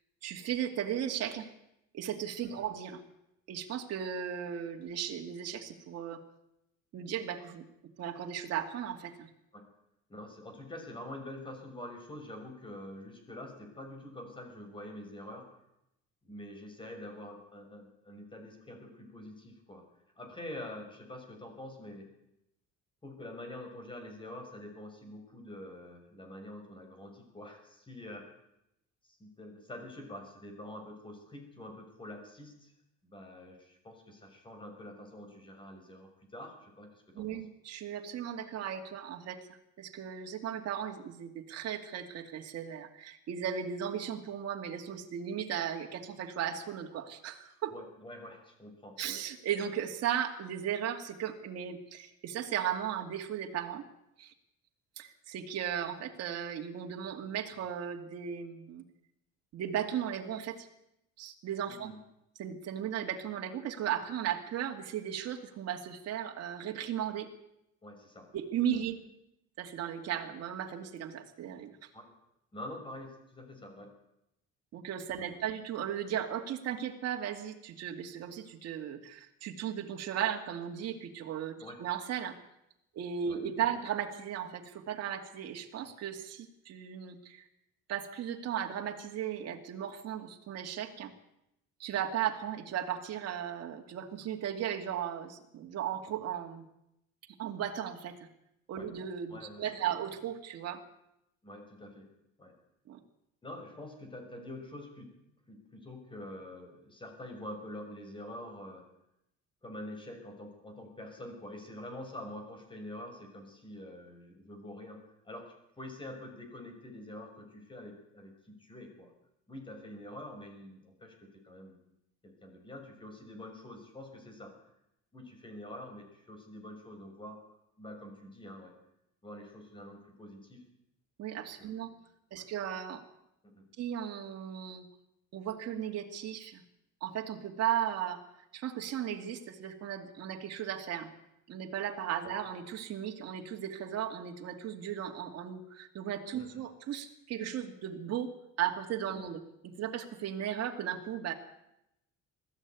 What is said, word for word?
Tu fais des tu as des échecs et ça te fait grandir et je pense que l'éche les échecs, c'est pour, heu, nous dire, bah, qu'on a encore des choses à apprendre, en fait. Ouais. Non, c'est en tout cas, c'est vraiment une belle façon de voir les choses. J'avoue que jusque-là, c'était pas du tout comme ça que je voyais mes erreurs, mais j'essaierai d'avoir un un un état d'esprit un peu plus positif, quoi. Après, heu, je sais pas ce que tu en penses, mais je trouve que la manière dont on gère les erreurs, ça dépend aussi beaucoup de la manière dont on a grandi, quoi. Si, heu, si tu as ça je sais pas, si tes parents un peu trop stricts ou un peu trop laxistes, bah, je pense que ça change un peu la façon dont tu géreras les erreurs plus tard. Je sais pas, qu'est-ce que tu en Oui, penses? je suis absolument d'accord avec toi, en fait, parce que je sais que moi, mes parents, ils ils étaient très, très, très, très sévères. Ils avaient des ambitions pour moi, mais laisse tomber, c'était limite à quatre ans, il fallait que je sois astronaute, quoi. Ouais, ouais, ouais, je comprends, ouais. Et donc ça, les erreurs, c'est comme mais et ça, c'est vraiment un défaut des parents. C'est qu'en fait, heu, ils vont deman mettre, heu, des, mmh, des bâtons dans les roues, en fait, des enfants. Mmh. Ça nous ça nous met dans les bâtons dans les roues parce qu'après, on a peur d'essayer des choses parce qu'on va se faire, heu, réprimander Ouais, c'est ça. et humilier. Ça, c'est dans les cas moi, ma famille, c'était comme ça, c'était terrible. Ouais. Non, non, pareil, c'est tout à fait ça, ouais. Donc heu, ça n'aide pas du tout. Au lieu de dire: «OK, t'inquiète pas, vas-y», tu te beh, c'est comme si tu te tu tombes de ton cheval, hein, comme on dit et puis tu re tu te Ouais. remets en selle Ouais. et et pas dramatiser, en fait. Il faut pas dramatiser et je pense que si tu passes plus de temps à dramatiser et à te morfondre sur ton échec, tu vas pas apprendre et tu vas partir, heu, tu vas continuer ta vie avec genre, heu, s genre en trop en en boitant, en fait, au Ouais. lieu de de Ouais, se ouais, mettre c'est ça. à au trot, tu vois? Ouais, tout à fait, ouais. Ouais. Non, je pense que tu as tu as dit autre chose plut plut plutôt que certains, ils voient un peu leurs les erreurs, heu, comme un échec en tant que en tant que personne, quoi et c'est vraiment ça. Moi, quand je fais une erreur, c'est comme si, heu, je je vaux rien. Alors qu'il faut essayer un peu de déconnecter des erreurs que tu fais avec avec qui tu es, quoi. Oui, tu as fait une erreur, mais il n'empêche que tu es quand même quelqu'un de bien. Tu fais aussi des bonnes choses. Je pense que c'est ça. Oui, tu fais une erreur, mais tu fais aussi des bonnes choses, donc voir, bah, comme tu le dis, hein, ouais, voir les choses sous un angle plus positif. Oui, Mmh. absolument, parce Ouais. que, heu, Mmh mh. si on on voit que le négatif, en fait, on peut pas je pense que si on existe, c'est parce qu'on a d on a quelque chose à faire. On n'est pas là par Ouais. hasard, on est tous uniques, on est tous des trésors, on est on a tous Dieu dans en en nous. Donc on a Mmh mh. toujours tous quelque chose de beau à apporter dans le monde. Donc c'est pas parce qu'on fait une erreur que d'un coup, bah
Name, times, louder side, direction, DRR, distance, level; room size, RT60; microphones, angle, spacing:
voice 1, 0.2-1.5 1.9-3.0 3.5-6.2 6.9-7.6 8.0-9.3 37.2-47.7 49.0-53.8 54.2-54.3 55.0-58.8 59.5-60.7 61.2-61.9 62.4-67.3 68.3-69.0 69.6-71.9 74.7-82.4 82.9-87.4 87.9-91.1 91.8-96.6 97.4-98.2 98.7-100.8 102.9-103.0 131.2-131.9 132.3-133.0 133.8-134.8 135.3-136.6 137.0-138.2 138.5-141.1 141.5-151.3, right 9 dB, 55° right, 2 dB, 2.5 m, -36 dB
voice 2, 10.1-15.5 16.2-19.8 20.2-22.1 23.0-28.3 29.0-32.7 33.0-37.4 47.7-49.2 61.7-62.0 67.8-68.3 68.7-68.8 71.9-72.2 72.5-73.9 75.1-75.4 81.6-81.8 83.2-83.4 98.7-98.9 99.3-99.9 101.4-102.1 102.4-102.6 103.4-105.2 105.5-108.8 109.6-119.1 119.5-121.8 122.2-124.7 125.1-127.5 127.8-128.7 129.2-130.7 131.6-132.0 132.3-132.5 133.4-133.7 146.4-146.6 149.1-149.3, left 1 dB, 15° left, 4 dB, 6.0 m, -46 dB
21.0 x 15.0 x 9.5 m, 0.82 s
cardioid pair, 140°, 30 cm